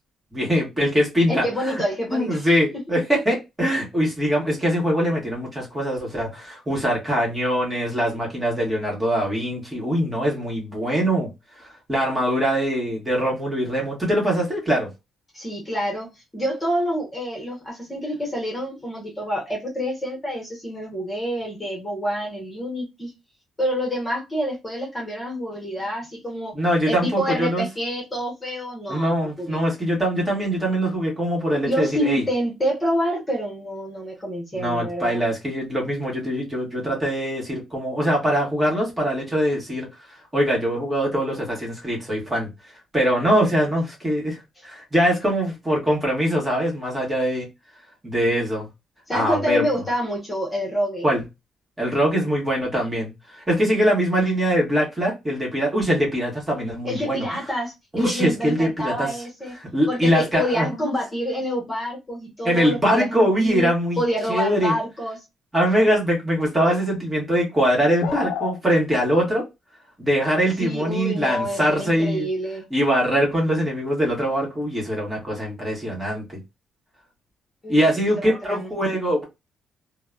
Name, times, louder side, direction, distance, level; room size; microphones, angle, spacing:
voice 1, 0.3-1.8 2.1-11.3 11.9-14.9 26.5-27.6 28.9-32.2 34.5-39.9 40.3-42.5 42.9-44.4 44.6-47.5 48.0-48.7 49.1-49.7 51.0-51.2 51.8-57.3 57.9-59.2 59.6-60.9 62.4-64.0 64.3-64.8 65.5-69.4 70.0-72.3 72.7-76.4 77.7-79.2, equal, 20° right, 1.3 m, -22 dB
voice 2, 1.3-2.5 15.3-23.1 23.6-26.5 26.9-29.6 31.6-35.2 49.1-51.1 56.8-59.5 59.9-63.7 64.0-65.2 70.6-72.6 77.6-77.8 78.2-78.7, equal, 20° left, 0.9 m, -27 dB
sound 1, 68.0-68.6, left 8 dB, 80° left, 0.4 m, -28 dB
2.9 x 2.0 x 2.3 m
cardioid pair, 90°, 0 cm